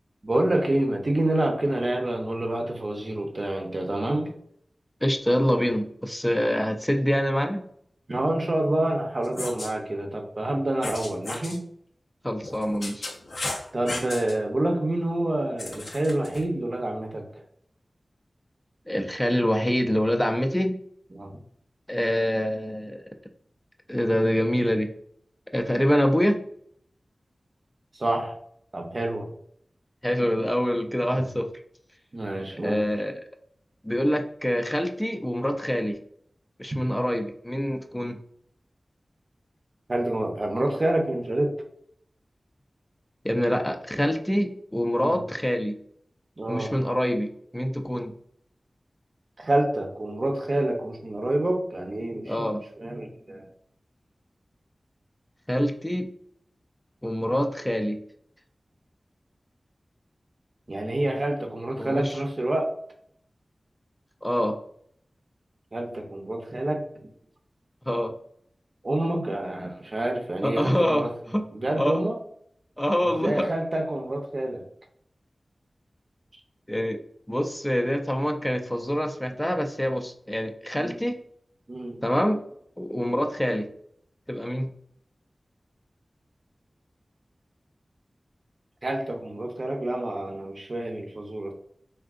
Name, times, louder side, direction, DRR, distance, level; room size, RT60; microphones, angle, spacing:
voice 1, 0.2-4.3 8.1-11.6 13.7-17.3 21.1-21.3 27.9-28.4 28.7-29.3 31.0-31.3 32.1-32.9 39.9-41.6 45.0-45.2 46.4-46.8 49.4-53.5 60.7-62.7 65.7-67.1 68.8-71.1 71.5-72.2 73.0-74.6 80.7-81.0 81.7-82.0 88.8-91.5, right 1 dB, 55° right, 2 dB, 0.7 m, -27 dB
voice 2, 5.0-7.6 12.2-13.1 18.9-20.8 21.9-23.0 23.9-24.9 25.5-26.4 30.0-31.5 32.6-33.2 33.8-36.0 36.6-38.2 43.2-45.7 46.5-47.3 47.5-48.1 52.3-52.6 55.5-56.1 57.0-58.0 61.8-62.1 64.2-64.6 67.9-68.1 70.4-71.4 71.8-72.0 72.8-73.5 76.7-77.0 77.3-81.2 82.0-82.4 82.8-83.7 84.3-84.7, equal, 10° left, 5 dB, 0.5 m, -25 dB
sound 1, 9.2-9.7 10.8-11.6 12.4-14.3 15.6-16.4, left 2 dB, 80° left, 0.5 m, -35 dB
3.5 x 2.5 x 2.4 m, 0.65 s
wide cardioid pair, 50°, 0 cm